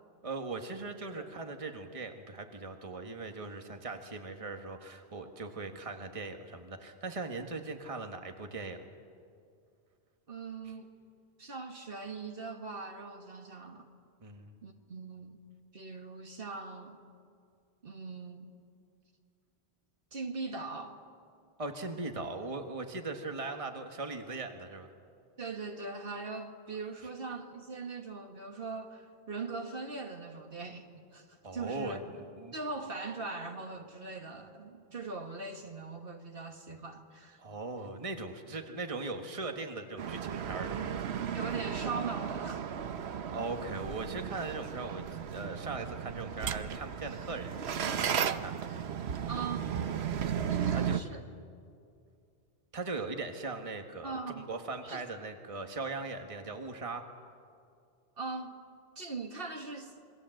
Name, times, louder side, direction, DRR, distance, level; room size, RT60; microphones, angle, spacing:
voice 1, 0.2-8.9 14.2-14.5 21.6-24.9 31.4-32.5 37.4-40.9 43.3-47.5 47.8-48.7 50.7-51.0 52.7-54.1 54.5-57.0, right 3 dB, 30° right, 5 dB, 1.6 m, -39 dB
voice 2, 10.3-10.9 11.4-13.9 14.6-15.4 15.7-17.0 17.8-18.5 20.1-21.0 25.4-32.0 32.5-37.4 41.3-42.6 49.3-49.7 50.5-51.2 54.0-54.5 54.8-55.0 58.2-58.5 59.0-59.9, right 3 dB, 60° right, 4 dB, 2.0 m, -41 dB
sound 1, 40.0-51.0, right 8 dB, 75° right, 1.1 m, -35 dB
28.0 x 22.5 x 7.8 m, 2.4 s
omnidirectional pair, 1.1 m